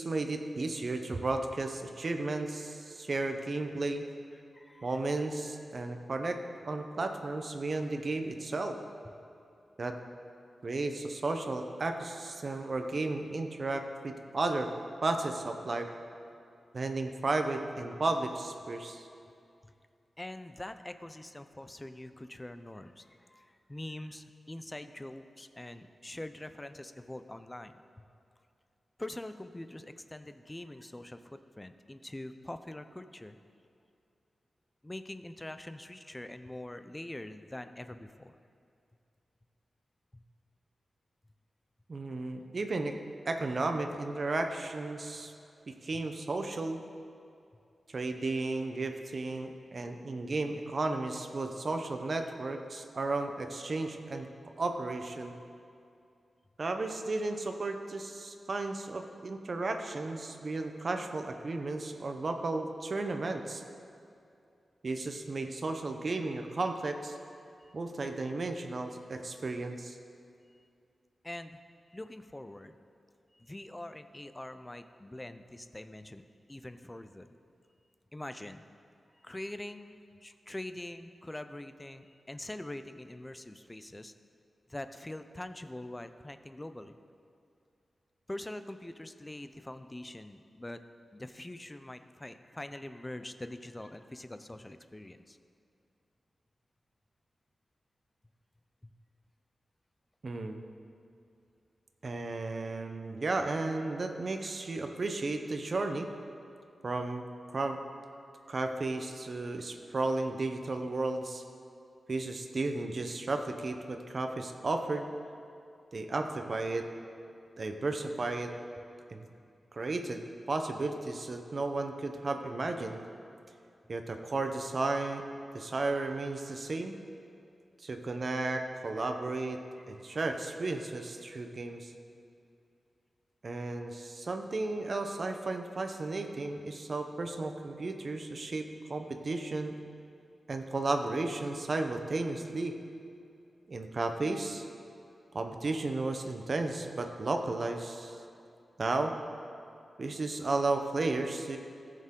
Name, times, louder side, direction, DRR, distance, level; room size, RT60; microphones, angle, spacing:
voice 1, 0.0-4.0 4.8-6.4 6.6-8.7 9.8-9.9 10.6-14.7 15.0-15.9 16.7-19.1 41.9-42.9 43.3-45.3 45.8-46.8 47.9-54.3 54.6-55.3 56.6-63.6 64.8-67.2 67.7-70.0 100.2-100.6 102.0-106.1 106.8-107.8 108.5-111.4 112.1-115.1 115.9-116.9 117.6-118.5 119.1-119.3 119.7-120.2 120.5-123.0 123.9-125.2 125.5-126.9 127.8-129.6 129.9-131.9 133.4-139.7 140.5-142.7 143.7-144.6 145.3-148.2 148.8-149.1 150.0-151.6, right 2 dB, 40° right, 5 dB, 0.6 m, -34 dB
voice 2, 4.3-5.6 19.6-19.7 20.2-28.1 29.0-33.4 34.8-38.4 40.1-40.2 67.6-67.7 71.2-71.6 71.9-72.8 73.3-76.2 76.5-77.4 78.1-78.6 79.1-84.1 84.7-87.0 88.3-90.8 91.1-95.4 98.8-98.9 129.8-130.2, left 1 dB, 15° left, 10 dB, 0.3 m, -44 dB
14.5 x 6.6 x 3.7 m, 2.5 s
wide cardioid pair, 170°, 0 cm